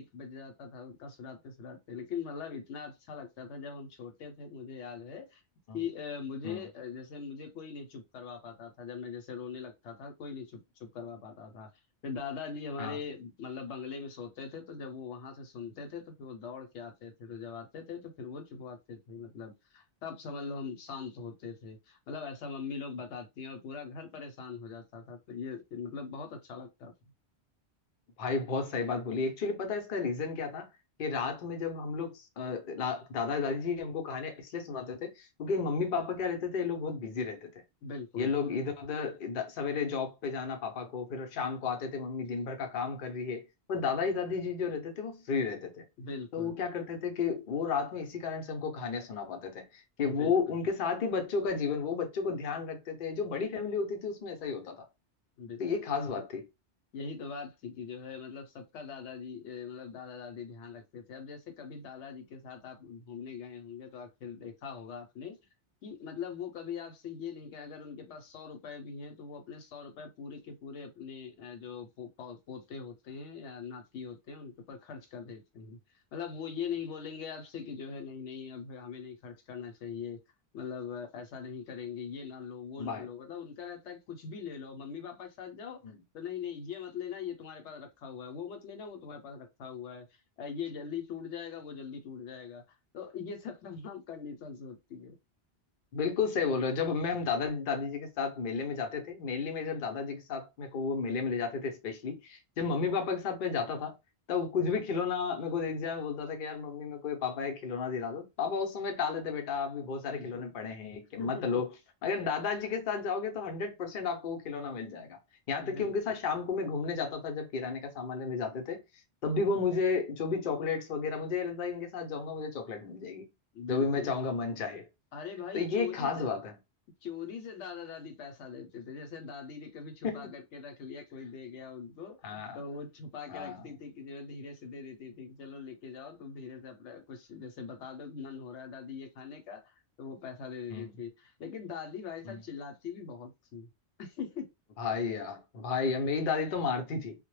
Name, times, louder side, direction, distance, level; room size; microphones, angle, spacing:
voice 1, 0.0-5.4 5.7-11.7 12.0-26.9 37.8-38.4 46.0-46.6 50.0-50.7 55.4-55.6 56.1-56.2 56.9-65.4 65.8-75.8 76.1-80.2 80.5-85.8 86.1-90.1 90.4-92.6 92.9-95.1 110.1-110.5 111.2-111.6 115.6-115.9 123.5-124.1 125.1-126.3 127.0-143.7 144.0-144.5, left 6 dB, 85° left, 0.9 m, -42 dB
voice 2, 28.2-30.7 31.0-37.5 38.2-43.4 43.7-45.8 46.3-54.9 55.6-56.4 82.8-83.1 85.8-86.0 95.9-103.9 104.3-111.7 112.0-115.2 115.5-118.8 119.2-123.3 123.7-124.9 125.5-126.5 130.0-130.3 132.2-132.6 133.3-133.6 140.7-140.9 142.3-142.4 144.8-147.1, left 5 dB, 55° left, 0.7 m, -33 dB
2.1 x 2.0 x 3.0 m
omnidirectional pair, 1.1 m